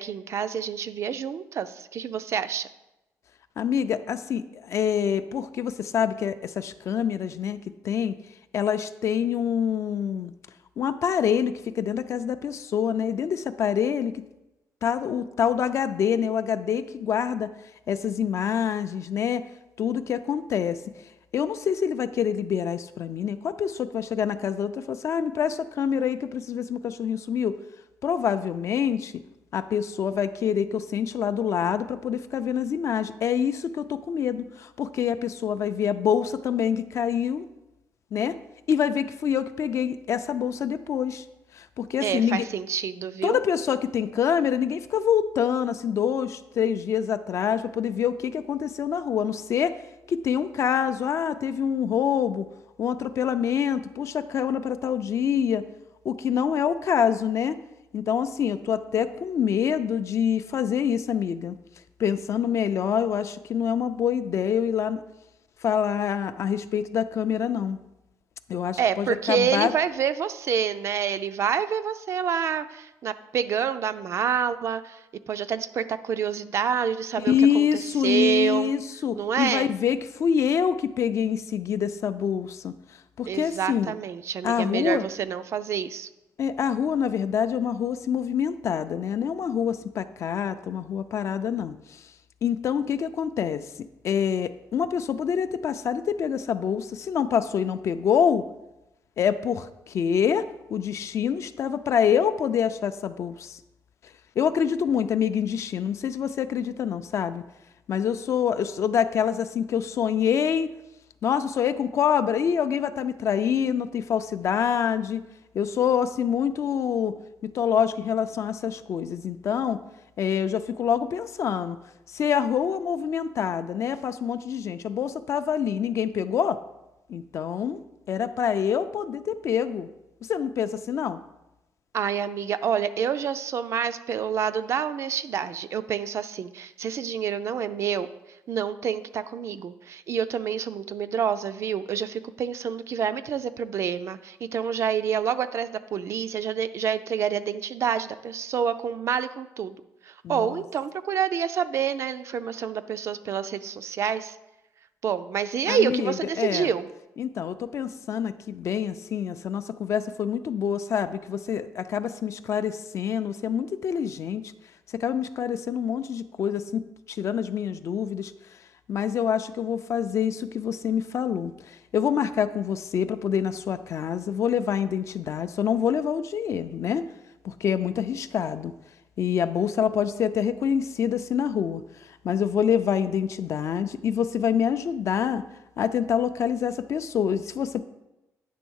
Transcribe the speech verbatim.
aqui em casa e a gente via juntas. O que que você acha? Amiga, assim, é, porque você sabe que essas câmeras, né, que tem, elas têm um, um aparelho que fica dentro da casa da pessoa, né? E dentro desse aparelho que tá o tal do H D, né? O H D que guarda essas imagens, né? Tudo que acontece. Eu não sei se ele vai querer liberar isso para mim, né? Qual a pessoa que vai chegar na casa da outra e falar assim, ah, me presta a câmera aí que eu preciso ver se meu cachorrinho sumiu? Provavelmente a pessoa vai querer que eu sente lá do lado para poder ficar vendo as imagens. É isso que eu tô com medo, porque a pessoa vai ver a bolsa também que caiu, né? E vai ver que fui eu que peguei essa bolsa depois. Porque assim, É, faz ninguém, sentido, toda viu? pessoa que tem câmera, ninguém fica voltando assim dois, três dias atrás para poder ver o que que aconteceu na rua, a não ser que tenha um caso, ah, teve um roubo, um atropelamento, puxa a câmera para tal dia, o que não é o caso, né? Então, assim, eu tô até com medo de fazer isso, amiga. Pensando melhor, eu acho que não é uma boa ideia eu ir lá falar a respeito da câmera, não. Eu acho que É, pode porque ele acabar. vai ver você, né? Ele vai ver você lá na- pegando a mala e pode até despertar curiosidade de saber o que Isso, aconteceu, isso. não E vai é? ver que fui eu que peguei em seguida essa bolsa. Porque assim, Exatamente, a amiga. É melhor rua, você não fazer isso. é, a rua, na verdade, é uma rua assim movimentada, né? Não é uma rua assim pacata, uma rua parada, não. Então, o que que acontece? É, uma pessoa poderia ter passado e ter pego essa bolsa. Se não passou e não pegou, é porque o destino estava para eu poder achar essa bolsa. Eu acredito muito, amiga, em destino. Não sei se você acredita, não, sabe? Mas eu sou, eu sou daquelas assim que eu sonhei. Nossa, eu sonhei com cobra. Ih, alguém vai estar me traindo, não tem falsidade. Eu sou assim muito mitológica em relação a essas coisas. Então, é, eu já fico logo pensando. Se a rua é movimentada, né? Passa um monte de gente. A bolsa estava ali, ninguém pegou? Então, era para eu poder ter pego. Você não pensa assim, não? Ai, amiga, olha, eu já sou mais pelo lado da honestidade. Eu penso assim, se esse dinheiro não é meu, não tem que estar comigo. E eu também sou muito medrosa, viu? Eu já fico pensando que vai me trazer problema. Então eu já iria logo atrás da polícia, já, de- já entregaria a identidade da pessoa com mala e com tudo. Ou então Nossa. procuraria saber, né, a informação da pessoa pelas redes sociais. Bom, mas e aí, o que você Amiga, é. decidiu? Então, eu tô pensando aqui bem assim, essa nossa conversa foi muito boa, sabe? Que você acaba se me esclarecendo, você é muito inteligente, você acaba me esclarecendo um monte de coisa, assim, tirando as minhas dúvidas, mas eu acho que eu vou fazer isso que você me falou. Eu vou marcar com você para poder ir na sua casa, vou levar a identidade, só não vou levar o dinheiro, né? Porque é muito arriscado. E a bolsa ela pode ser até reconhecida assim na rua, mas eu vou levar a identidade e você vai me ajudar a tentar localizar essa pessoa. E se você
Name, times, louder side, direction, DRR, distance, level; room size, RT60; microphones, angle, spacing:
voice 1, 0.0-2.7 42.0-43.4 68.8-77.7 78.0-78.7 79.2-79.7 83.3-86.1 131.9-138.1 138.5-149.7 150.0-154.4 155.0-156.9, right 8 dB, 50° right, 12 dB, 0.3 m, -28 dB
voice 2, 3.6-7.6 7.8-8.1 8.5-10.3 10.8-14.1 14.8-17.5 17.9-19.4 19.8-20.8 21.3-27.5 28.0-29.1 29.5-37.4 38.1-38.4 38.7-41.2 41.6-42.4 43.2-49.7 50.1-52.5 52.8-55.6 56.0-57.6 57.9-61.6 62.0-65.0 65.6-67.8 68.5-69.7 77.2-82.7 83.2-83.9 84.4-85.0 86.4-91.8 92.4-93.7 94.0-98.4 99.2-103.6 104.4-107.4 107.9-110.7 111.2-115.2 115.5-117.1 117.4-119.8 120.2-121.8 122.1-126.6 127.1-127.8 128.1-129.9 130.3-131.2 150.2-150.6 155.7-156.7 157.2-164.4 164.9-168.3 168.9-171.5 171.9-177.1 177.4-178.7 179.2-181.8 182.2-185.4 185.8-187.8, left 8 dB, 50° left, 11 dB, 0.4 m, -26 dB
9.3 x 3.5 x 6.2 m, 0.96 s
cardioid pair, 150°, 6 cm